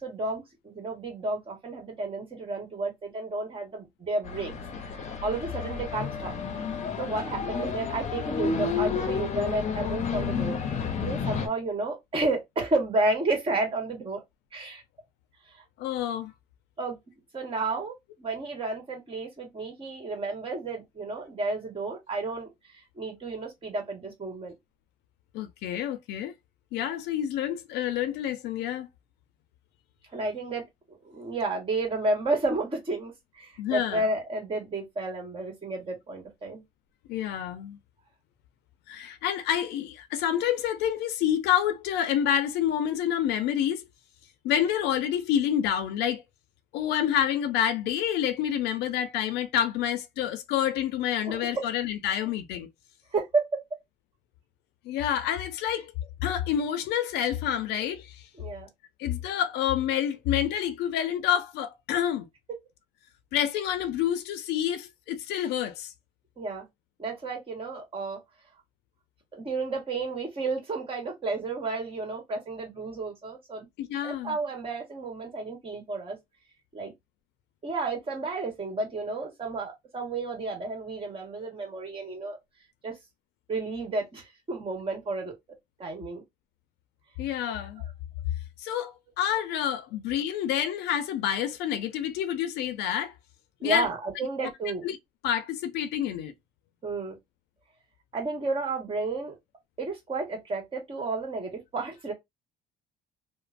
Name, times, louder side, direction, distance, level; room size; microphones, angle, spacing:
voice 1, 0.0-4.5 5.0-6.3 7.0-10.6 11.0-14.2 14.5-14.8 15.5-15.6 16.8-16.9 17.3-22.5 23.0-24.5 30.1-36.6 51.3-51.6 53.1-53.6 58.3-58.7 66.4-66.6 67.0-68.2 69.3-73.7 74.0-76.2 76.7-76.9 77.6-82.4 82.8-82.9 83.5-85.3 85.8-86.2 93.6-94.8 96.8-97.1 98.1-99.3 99.8-102.1, right 3 dB, 35° right, 1.6 m, -31 dB
sound 1, 4.2-11.5, left 6 dB, 45° left, 0.7 m, -31 dB
voice 2, 15.8-16.3 25.3-26.3 26.7-28.9 33.6-34.1 37.1-37.8 38.9-43.9 44.4-46.2 46.7-52.7 54.8-55.9 56.2-58.2 59.0-62.3 63.3-65.9 73.8-74.4 87.2-87.8 88.6-93.1 93.6-93.9 94.8-95.0 95.2-96.3, left 10 dB, 85° left, 0.5 m, -28 dB
2.9 x 2.1 x 2.5 m
cardioid pair, 110°, 17 cm